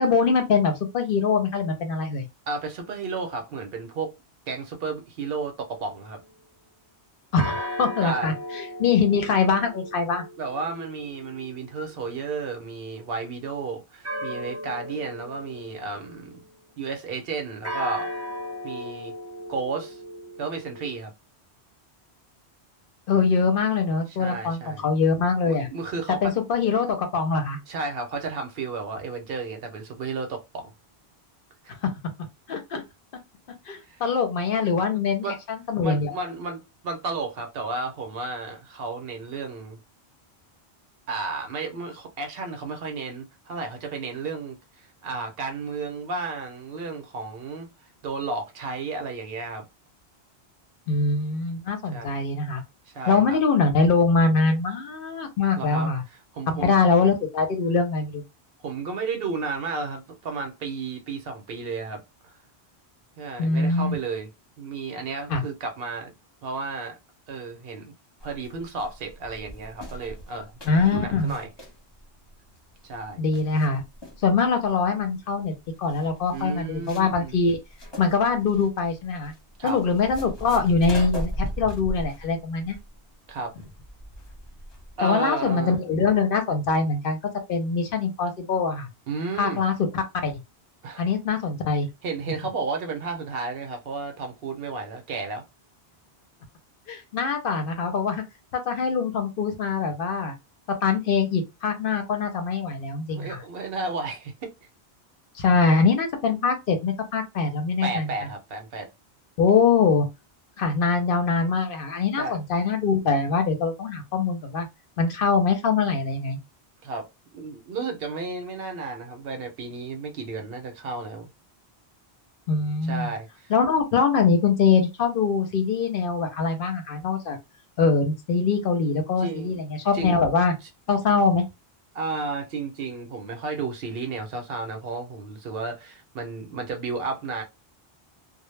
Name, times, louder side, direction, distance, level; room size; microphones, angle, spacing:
voice 1, 0.0-2.3 7.3-10.2 23.1-25.7 26.2-27.6 31.8-31.9 32.5-32.8 33.7-36.2 50.9-52.6 53.1-56.0 56.6-58.2 63.4-64.0 65.3-65.4 70.7-71.3 73.2-73.8 74.2-77.6 78.0-79.3 79.6-82.8 85.0-87.2 87.5-88.9 89.4-90.4 91.0-91.9 96.9-98.2 98.5-100.4 100.8-103.4 105.4-108.1 109.4-110.1 110.6-114.7 115.0-116.4 122.5-123.1 123.5-127.4 127.8-130.5 130.9-131.5, left 5 dB, 65° left, 0.7 m, -23 dB
voice 2, 2.5-4.1 4.5-6.2 8.0-8.3 10.4-16.4 16.8-18.1 18.6-19.1 19.5-20.0 20.4-21.1 24.1-24.9 25.5-26.3 27.7-30.6 31.6-31.7 33.8-34.0 34.9-35.4 35.8-39.8 41.1-47.7 48.0-49.7 51.9-52.1 52.9-53.4 55.6-55.9 56.3-56.7 58.6-62.3 63.2-64.3 64.6-66.1 66.4-67.0 67.3-67.9 68.2-71.5 72.8-73.3 76.3-77.4 79.6-79.8 83.3-83.5 85.0-85.8 89.1-89.6 90.8-91.1 92.0-95.4 103.1-104.5 107.8-108.9 112.2-112.4 116.8-117.1 117.3-121.3 122.8-123.5 129.2-129.6 129.9-130.2 131.9-137.4, right 4 dB, 65° right, 0.8 m, -32 dB
sound 1, 5.8-6.3 7.4-12.3 14.0-16.5 17.6-21.0, equal, 20° right, 0.5 m, -37 dB
sound 2, 68.2-85.0, equal, 25° left, 0.8 m, -38 dB
2.1 x 2.0 x 3.1 m
omnidirectional pair, 1.1 m